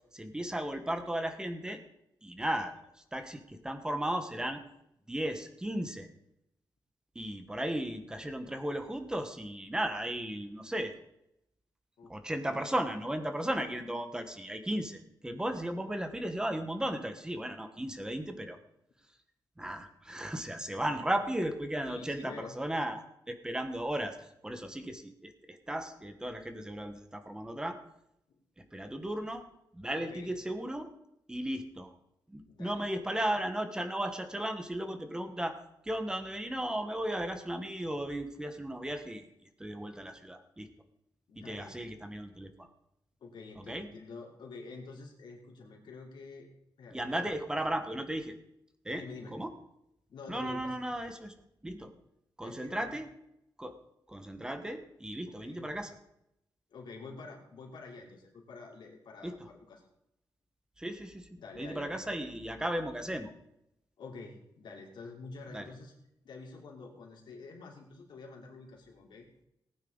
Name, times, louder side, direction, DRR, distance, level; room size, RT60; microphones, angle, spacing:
voice 1, 0.1-1.8 2.2-2.8 3.1-4.6 5.1-6.1 7.1-10.9 12.1-18.6 19.6-27.8 28.6-29.5 29.7-30.9 31.3-31.9 32.3-35.6 35.8-39.3 39.6-40.7 41.4-42.7 43.6-43.9 46.9-48.3 48.8-49.0 49.3-49.5 50.3-51.3 51.6-51.9 52.4-53.1 53.6-53.7 54.1-55.9 59.2-59.5 60.8-63.3 65.5-65.7, right 1 dB, 10° right, 7 dB, 1.3 m, -35 dB
voice 2, 21.9-22.6 28.3-28.4 30.0-30.3 32.5-32.9 41.3-41.8 43.2-46.5 46.8-47.9 48.9-49.3 50.1-50.8 52.4-52.9 55.3-55.7 56.7-59.8 61.4-62.3 64.0-65.9 66.2-69.3, left 4 dB, 85° left, 0 dB, 3.2 m, -48 dB
19.0 x 9.4 x 4.0 m, 0.81 s
wide cardioid pair, 160°, 8 cm